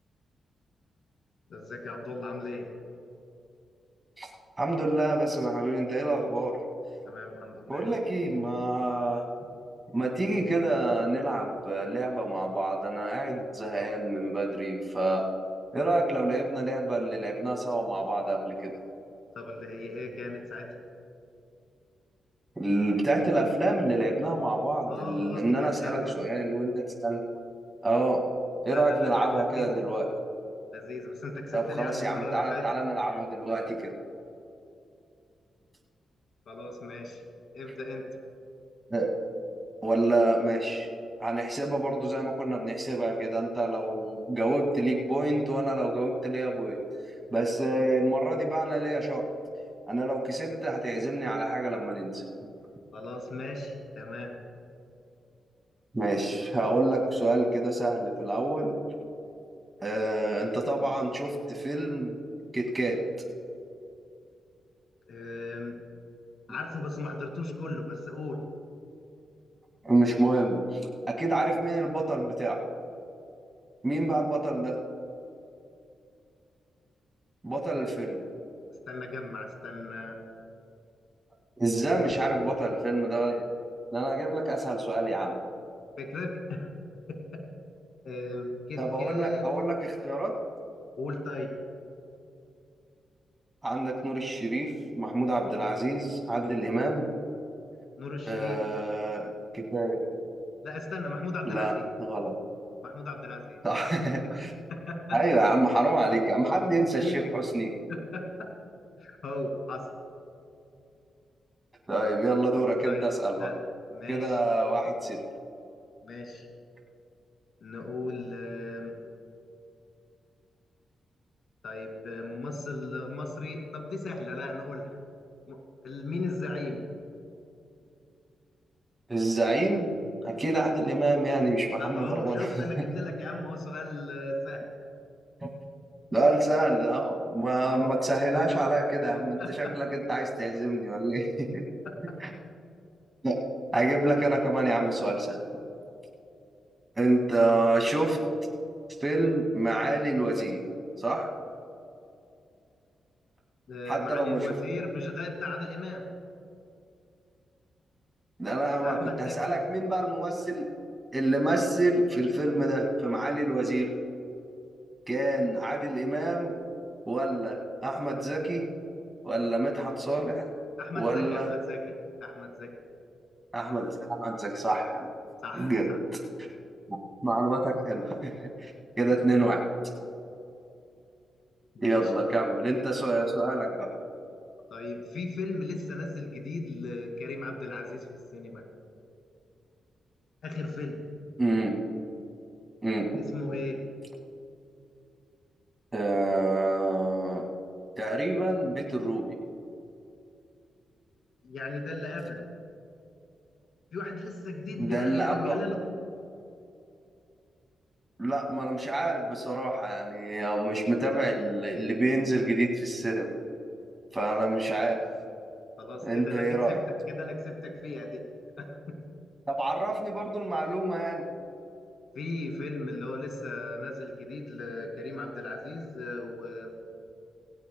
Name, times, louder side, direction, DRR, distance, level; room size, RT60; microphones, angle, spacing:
voice 1, 1.5-2.7 7.0-7.9 19.3-20.7 24.9-26.2 28.7-29.7 30.7-32.7 36.5-37.2 37.5-38.1 47.7-47.8 52.9-54.3 65.1-65.8 66.5-68.4 77.7-78.1 78.9-80.2 81.8-82.1 86.0-86.7 87.1-87.4 88.0-89.5 91.0-91.5 98.0-98.6 100.6-101.8 102.8-103.6 104.7-105.2 107.0-107.2 107.9-108.5 109.0-109.8 112.8-113.1 113.4-113.6 113.9-114.4 116.0-116.5 117.6-118.9 121.6-125.0 125.5-126.8 131.8-134.6 137.6-137.9 138.3-138.4 139.4-139.7 141.8-142.2 143.9-144.3 153.7-156.0 158.6-159.6 170.8-171.9 172.2-172.7 175.4-176.0 179.3-179.4 181.7-182.1 184.7-188.6 190.4-191.0 193.1-193.8 201.4-202.4 203.9-205.8 215.8-218.2 218.6-219.0 222.1-226.7, left 2 dB, 70° left, 3 dB, 2.5 m, -37 dB
voice 2, 4.6-6.5 7.7-9.2 9.9-15.2 15.7-18.7 22.6-27.2 27.8-28.2 28.6-30.1 31.5-33.9 38.9-39.1 39.8-40.9 41.2-46.8 47.3-49.3 49.9-52.2 55.9-58.8 59.8-62.1 62.5-63.0 69.8-70.6 71.1-72.6 73.8-74.8 77.4-78.2 81.6-83.4 83.9-85.4 88.8-89.7 90.0-90.3 93.6-97.1 98.3-99.3 99.5-100.0 101.4-101.7 102.0-102.3 103.6-104.5 105.1-107.7 111.9-113.5 114.1-115.2 129.1-129.9 130.2-132.5 135.4-135.5 136.1-141.6 142.2-142.3 143.2-143.3 143.7-145.4 147.0-148.2 149.0-150.6 151.0-151.3 153.9-154.4 158.4-160.7 161.1-163.9 165.1-166.5 167.1-168.7 169.2-170.4 170.9-171.5 173.5-175.1 175.6-175.9 176.9-178.3 178.6-178.7 179.0-179.6 181.8-183.9 191.4-191.8 192.8-193.1 195.9-197.4 198.0-199.4 204.8-205.6 208.2-213.3 214.1-215.0 216.1-216.8 219.5-221.2, right 2 dB, 25° right, 0 dB, 2.3 m, -27 dB
18.0 x 16.5 x 2.3 m, 2.6 s
cardioid pair, 65°, 0 cm